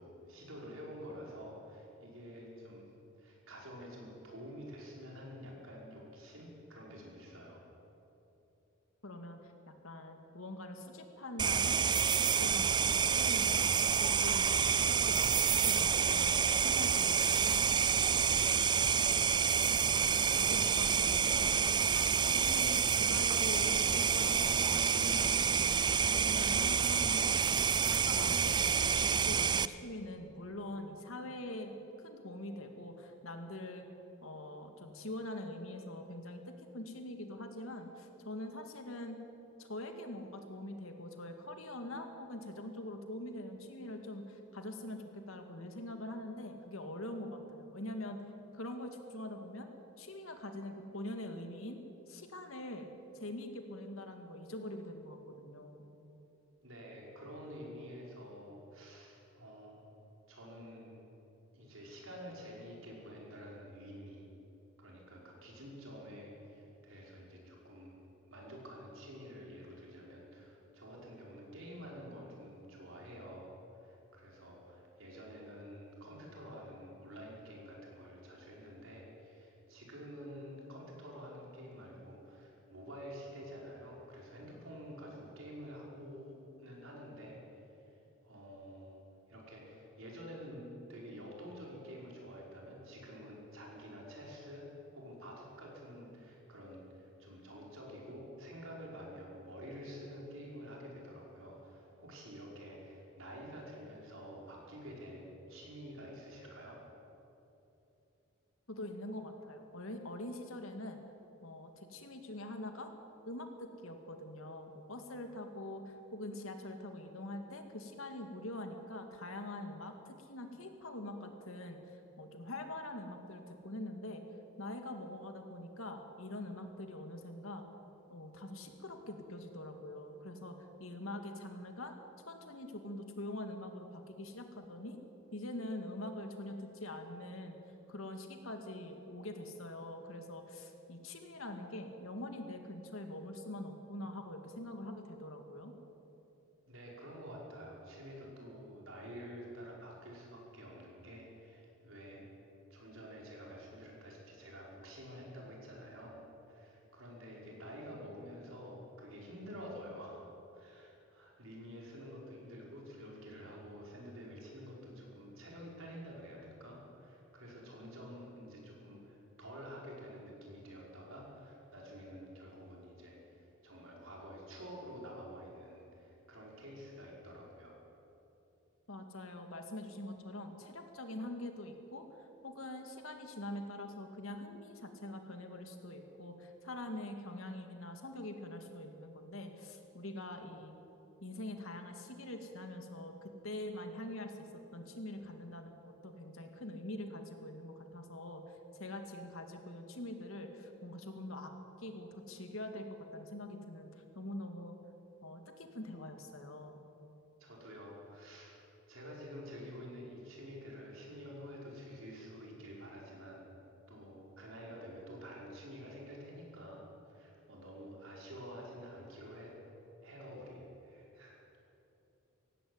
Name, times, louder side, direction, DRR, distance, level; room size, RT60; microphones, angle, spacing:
voice 1, 0.0-2.9 3.2-7.6 18.2-19.0 56.6-60.0 60.3-61.0 61.5-64.3 64.8-68.0 68.3-87.7 88.2-89.0 89.3-94.7 94.9-106.8 146.7-152.2 152.7-156.2 156.5-160.2 160.5-177.8 207.4-208.6 208.9-213.4 213.9-216.8 217.1-219.5 220.0-221.5, equal, 80° right, -2 dB, 5.4 m, -49 dB
voice 2, 9.0-13.7 14.0-17.6 20.4-21.6 21.9-33.8 34.2-39.2 39.6-48.2 48.5-49.7 50.0-51.8 52.1-55.9 108.7-111.0 111.4-112.9 113.3-124.2 124.6-127.6 128.1-132.0 132.3-135.0 135.3-137.6 137.9-145.8 178.9-182.1 182.4-190.7 191.2-194.5 194.7-201.5 201.8-202.8 203.1-204.8 205.2-206.8, left 1 dB, 85° left, 5 dB, 2.2 m, -44 dB
sound 1, 11.4-29.7, right 7 dB, 20° right, 0.4 m, -28 dB
16.5 x 16.0 x 9.6 m, 2.9 s
head